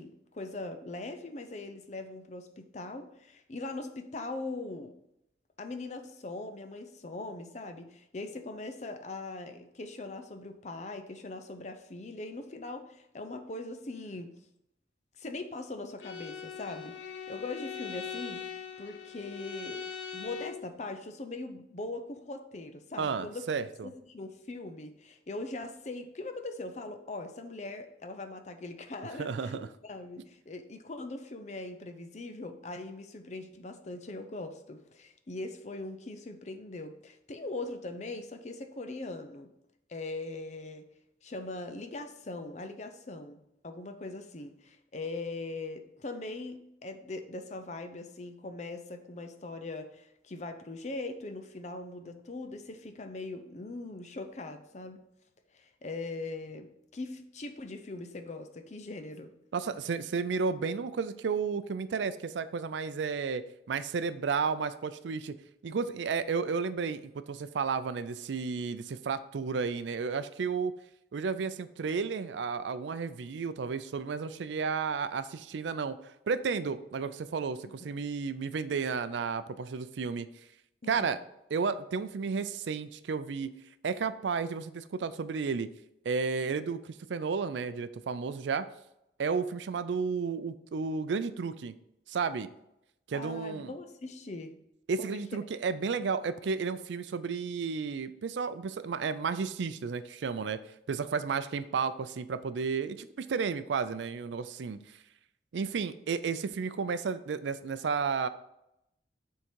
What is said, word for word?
coisa leve, mas aí eles levam para o hospital. E lá no hospital a menina some, a mãe some, sabe? E aí você começa a questionar sobre o pai, questionar sobre a filha, e no final é uma coisa assim que você nem passou na sua cabeça, sabe? Eu gosto de filme assim porque, modesta à parte, eu sou meio boa com roteiro, sabe? Ah, Quando eu começo a certo. assistir um filme, eu já sei o que vai acontecer. Eu falo, ó, essa mulher, ela vai matar aquele cara, sabe? E, e quando o filme é imprevisível, aí me surpreende bastante, aí eu gosto. E esse foi um que surpreendeu. Tem um outro também, só que esse é coreano. É, chama Ligação, A Ligação, alguma coisa assim. É, também é de- dessa vibe assim, começa com uma história que vai para um jeito e no final muda tudo e você fica meio hum, chocado, sabe? É, que f- tipo de filme você gosta? Que gênero? Nossa, você mirou bem numa coisa que eu, que eu me interesso, que é essa coisa mais, é, mais cerebral, mais plot twist. Enquanto, é, eu, eu lembrei, enquanto você falava, né, desse, desse fratura aí, né? Eu acho que eu, eu já vi, assim, um trailer, a- alguma review, talvez, sobre, mas eu não cheguei a, a assistir ainda, não. Pretendo, agora que você falou, você conseguiu me, me vender na, na proposta do filme. Cara, eu a- tem um filme recente que eu vi. É capaz de você ter escutado sobre ele. É, ele é do Christopher Nolan, né? Diretor famoso já. É o filme chamado O, o Grande Truque, sabe? Que é de Ah, eu um. vou assistir. Esse Como Grande que Truque é? é bem legal, é porque ele é um filme sobre pessoal, pessoal ma- é, magicistas, né, que chamam, né? Pessoal que faz mágica em palco, assim, pra poder. É tipo Mister M, quase, né? Um negócio assim. Enfim, e- esse filme começa de- nessa, nessa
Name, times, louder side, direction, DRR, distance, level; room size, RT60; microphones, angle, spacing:
voice 1, 0.0-5.0 5.6-14.3 15.2-19.9 20.1-23.5 23.8-39.5 39.9-40.9 41.2-55.0 55.5-59.3 80.8-81.1 93.1-94.5 95.0-95.4, left 2 dB, 40° left, 7 dB, 0.6 m, -41 dB
Bowed string instrument, 16.0-20.7, left 7 dB, 80° left, 0.6 m, -41 dB
voice 2, 23.0-23.9 29.2-29.7 59.5-65.4 65.6-70.7 71.1-76.0 76.3-80.3 80.9-81.2 81.5-83.5 83.8-85.7 86.0-88.6 89.2-91.7 92.1-92.5 93.1-93.7 94.9-100.6 100.9-104.8 105.5-108.3, right 5 dB, 80° right, 13 dB, 0.4 m, -32 dB
6.9 x 3.7 x 4.5 m, 0.83 s
head